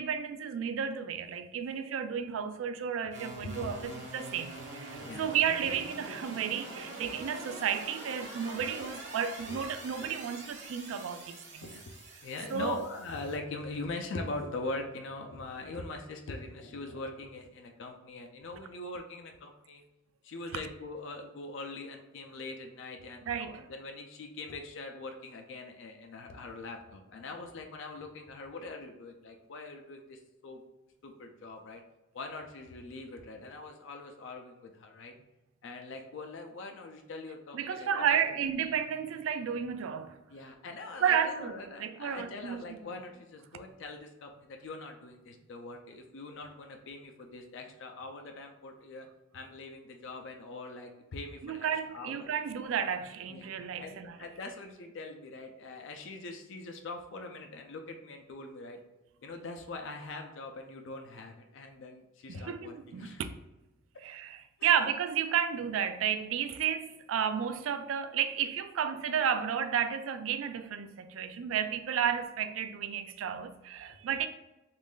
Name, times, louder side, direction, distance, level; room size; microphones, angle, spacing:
voice 1, 0.0-11.7 12.5-12.8 23.3-23.6 37.5-40.2 41.0-42.8 51.4-54.2 62.3-63.3 64.0-74.3, right 8 dB, 75° right, 0.3 m, -32 dB
sound 1, 3.1-13.4, right 2 dB, 60° right, 1.1 m, -45 dB
voice 2, 3.4-4.0 4.9-5.3 5.6-5.7 8.5-8.9 9.5-9.6 10.0-10.2 11.6-19.8 20.2-30.6 31.0-31.8 32.1-35.1 35.6-38.2 40.3-49.1 49.3-52.5 53.3-53.5 53.8-58.8 59.2-63.3 64.6-64.7 71.4-71.5, left 2 dB, 65° left, 0.4 m, -42 dB
3.1 x 2.5 x 3.6 m
head